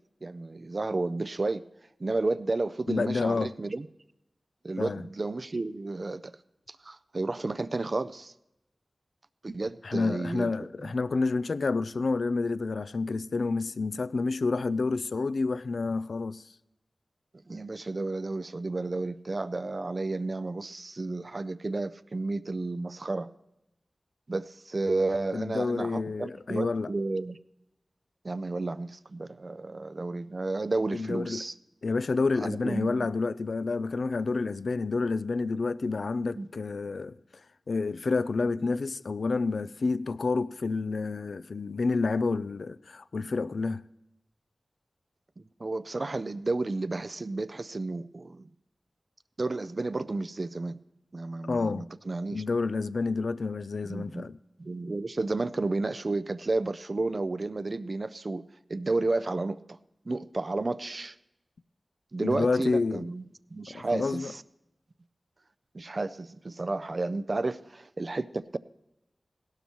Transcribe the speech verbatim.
يعني ظهر وهو كبير شويه، انما الواد ده لو فضل لا ماشي ده على اه الريتم ده، الواد فعلا. لو مشي آه، هيروح في مكان تاني خالص بجد. احنا هي... احنا احنا ما كناش بنشجع برشلونة وريال مدريد غير عشان كريستيانو وميسي، من ساعة ما مشوا وراحوا الدوري السعودي واحنا خلاص. يا باشا ده ولا دوري سعودي ولا دوري بتاع ده، عليا النعمة. بص حاجة كده في كمية المسخرة. بس آه، أنا الدوري أنا حاطط نفس الواد. هيولع. يا عم يولع مين؟ اسكت بقى. آه، دوري آه، دوري الدوري ال- الفلوس. يا باشا الدوري الاسباني عالمي. هيولع دلوقتي بقى. لا بكلمك عن الدوري الاسباني. الدوري الاسباني دلوقتي بقى عندك آه، آه، الفرقة كلها بتنافس. اولا بقى في تقارب في ال في ال بين اللعيبة وال- والفرق كلها. هو بصراحة الدوري اللي بحس بقيت حاسس إنه الدوري الأسباني برضو مش زي زمان. ما ما ما, ما اه تقنعنيش. الدوري الاسباني دلوقتي ما بقاش زي زمان فعلا. يا باشا زمان كانوا بيناقشوا، كانت تلاقي برشلونة وريال مدريد بينافسوا، الدوري واقف على نقطة نقطة على ماتش. دلوقتي دلوقتي لا. مش خلاص بقى. حاسس. مش حاسس بصراحة. يعني انت عارف الحتة بتاع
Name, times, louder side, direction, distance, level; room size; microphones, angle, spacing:
voice 1, 0.2-1.6 2.0-3.9 4.6-6.3 6.7-8.3 9.4-10.5 10.8-10.9 17.5-23.3 24.3-27.4 28.2-31.5 32.4-33.1 36.4-36.5 45.4-48.5 49.4-50.8 51.1-52.4 53.9-54.3 54.6-58.4 58.7-59.8 60.1-61.2 62.1-63.2 63.5-64.4 65.7-68.6, right 2 dB, 55° right, 0.4 m, -32 dB
voice 2, 2.9-3.5 4.8-5.0 9.8-16.4 25.3-26.9 30.9-31.4 31.8-37.2 37.7-43.8 51.5-51.9 52.3-54.4 62.2-63.0 63.7-64.3, left 3 dB, 80° left, 0.3 m, -29 dB
17.0 x 12.5 x 3.0 m
cardioid pair, 45°, 0 cm